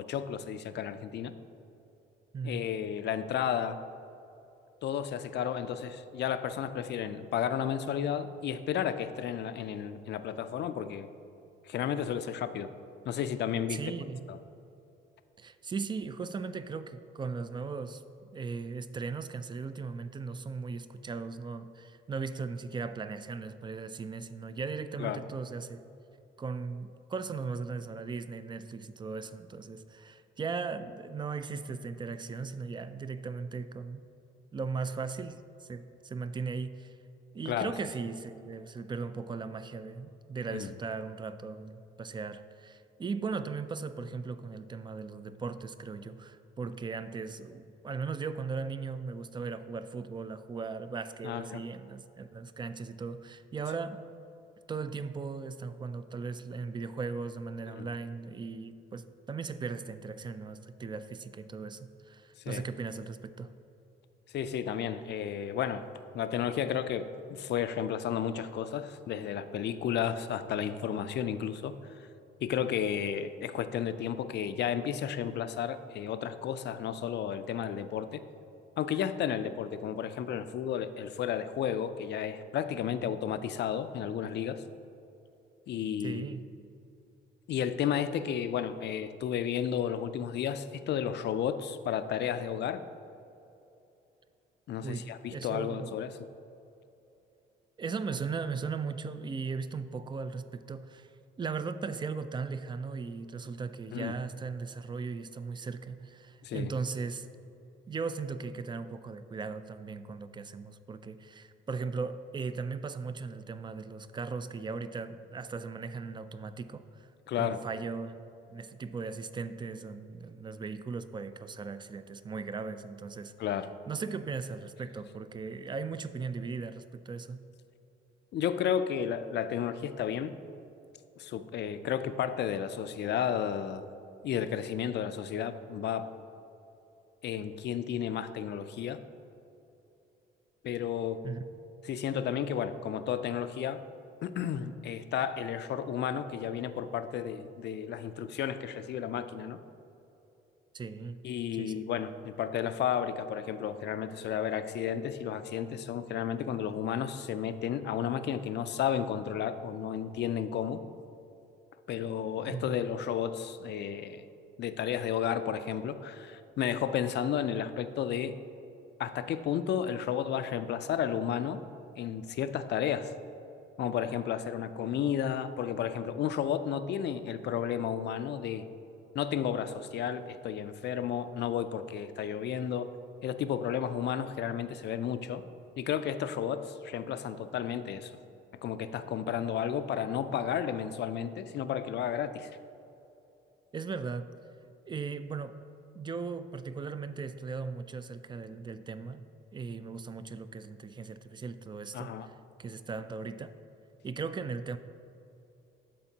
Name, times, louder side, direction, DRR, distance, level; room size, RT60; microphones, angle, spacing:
voice 1, 0.0-1.3 2.4-3.8 4.8-11.1 11.6-12.7 13.1-14.0 14.3-14.4 25.0-25.2 37.5-37.7 40.5-40.7 51.2-51.6 57.8-57.9 62.4-62.6 64.3-65.9 66.1-71.7 72.4-78.2 78.8-84.6 85.7-86.3 87.5-92.8 94.7-96.1 103.9-104.1 106.4-106.7 117.3-117.6 123.4-123.7 128.3-130.4 131.2-133.9 134.2-136.1 137.2-139.0 140.6-141.2 141.8-143.8 144.2-149.6 151.2-160.8 161.9-164.2 164.6-168.3 169.0-171.6 172.0-173.1 173.8-178.7 179.1-182.9 183.2-185.4 185.8-188.1 188.6-192.5 201.9-202.3, left 9 dB, 60° left, 11 dB, 0.4 m, -32 dB
voice 2, 13.7-14.2 15.4-25.8 26.4-34.0 34.5-37.0 37.3-54.0 54.7-63.5 86.0-86.4 94.8-96.0 97.8-101.1 101.4-107.3 107.9-117.1 117.4-118.2 118.5-123.3 123.9-127.4 141.2-141.4 150.7-151.2 151.6-151.8 162.5-162.7 193.7-194.3 194.9-195.5 195.9-199.2 199.5-203.5 204.0-204.8, right 5 dB, 25° right, 12 dB, 0.3 m, -38 dB
13.0 x 4.4 x 2.8 m, 2.8 s
cardioid pair, 90°, 20 cm